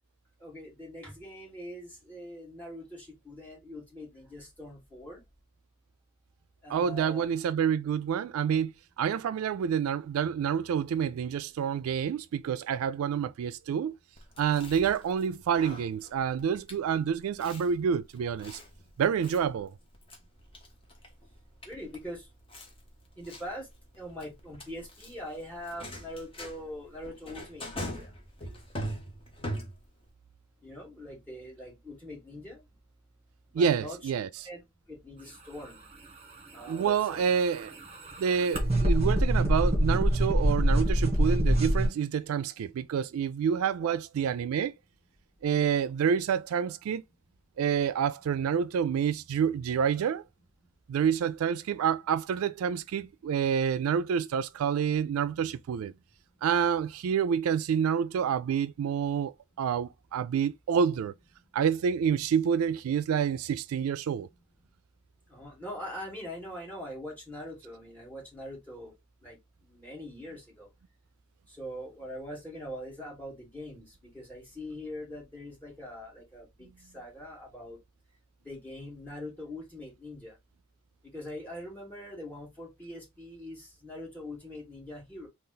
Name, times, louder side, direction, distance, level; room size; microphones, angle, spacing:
voice 1, 0.4-5.2 6.6-7.3 14.7-14.8 21.7-22.2 23.2-23.7 24.0-28.1 30.6-32.6 33.6-34.0 34.4-34.6 34.9-35.8 36.5-37.2 43.8-44.0 65.3-68.9 69.2-69.4 69.7-70.7 71.6-76.7 76.9-77.8 78.4-80.3 81.1-85.3, left 1 dB, 10° left, 2.3 m, -42 dB
voice 2, 6.7-14.0 14.4-18.6 19.0-19.7 33.5-34.3 36.7-37.8 38.2-44.7 45.4-47.0 47.6-50.2 50.9-55.9 56.4-59.3 59.6-61.1 61.5-64.3, right 7 dB, 75° right, 0.3 m, -28 dB
Chewing mastication, 14.2-30.1, equal, 25° left, 1.1 m, -43 dB
sound 1, 36.7-41.9, equal, 30° right, 1.6 m, -25 dB
3.9 x 2.4 x 3.9 m
head